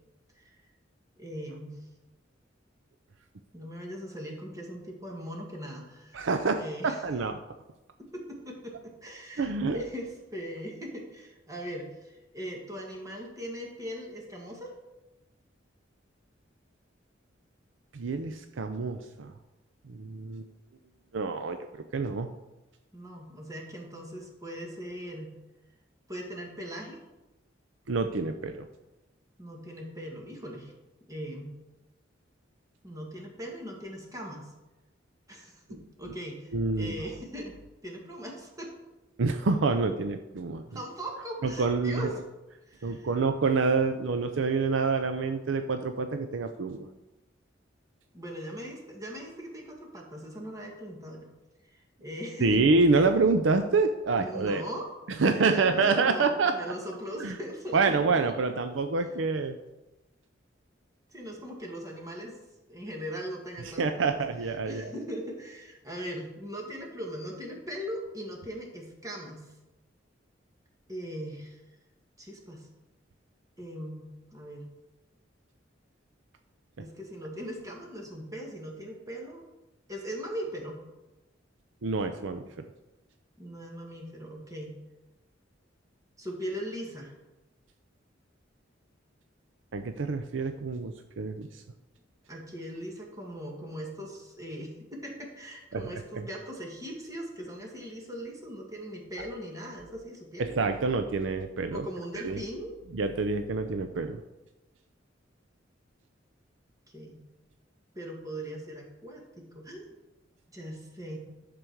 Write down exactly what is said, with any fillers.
Eh, no me vayas a salir con que es un tipo de mono que nada. Eh, No. este, a ver, eh, ¿tu animal tiene piel escamosa? Piel escamosa. Mm, No, yo creo que no. No, o sea que entonces puede ser, puede tener pelaje, No tiene pelo. no tiene pelo, híjole. eh, no tiene pelo y no tiene escamas. Ok, Mm, No. eh, ¿tiene plumas? No, no tiene pluma. No, Tampoco, con- Dios. no conozco nada, no, no se me viene nada a la mente de cuatro patas que tenga pluma. Bueno, ya me diste, ya me diste que tiene cuatro patas, esa no la había preguntado yo. Sí, ¿no la Eh, preguntaste? Ay, joder. no, me lo sopló, me lo sopló usted Bueno, solito. bueno, pero tampoco es que. Sí, no es como que los animales en general no tengan cuatro patas. Ya, ya. A ver, no tiene plumas, no tiene pelo y no tiene escamas. Eh, chispas. Em, a ver, es que si no tiene escamas no es un pez, si no tiene pelo, es, es mamífero. No es mamífero. No es mamífero, ok. Su piel es lisa. ¿A qué te refieres con su piel lisa? Aquí es lisa como, como estos, eh, como estos gatos egipcios que son así lisos, lisos, no tienen ni pelo ni nada, es así su piel. Exacto, no tiene O pelo. como un Ya te dije, delfín. ya te dije que no tiene pelo. Ok. Pero podría ser acuático. Ya sé.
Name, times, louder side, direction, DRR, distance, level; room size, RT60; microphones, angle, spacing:
voice 1, 1.2-1.8 3.5-6.3 6.6-7.0 8.1-14.7 22.9-25.3 26.1-27.0 29.4-30.7 31.1-31.5 32.8-34.5 35.3-37.5 37.8-38.7 40.7-42.1 42.7-43.1 48.1-51.3 51.6-52.7 54.2-54.9 55.2-58.0 61.1-62.4 62.7-64.1 64.7-69.5 70.9-71.6 72.2-72.7 73.6-74.0 74.3-74.7 76.8-79.4 79.9-80.8 83.4-84.7 86.2-87.1 92.3-100.5 101.7-102.7 106.9-107.2 107.9-110.0 110.5-111.2, equal, 20° right, 0 dB, 1.8 m, -40 dB
voice 2, 6.1-7.4 9.4-9.9 17.9-19.3 19.9-20.5 21.1-22.3 27.9-28.7 36.0-36.1 36.5-36.9 39.2-40.7 41.4-42.1 42.8-46.9 52.4-54.6 55.2-56.7 57.2-57.3 57.7-59.6 63.7-64.9 81.8-82.6 89.7-91.6 95.7-95.8 100.4-101.9 102.2-102.4 102.9-104.2, right 4 dB, 85° right, 7 dB, 0.6 m, -27 dB
11.0 x 6.8 x 4.6 m, 1.0 s
head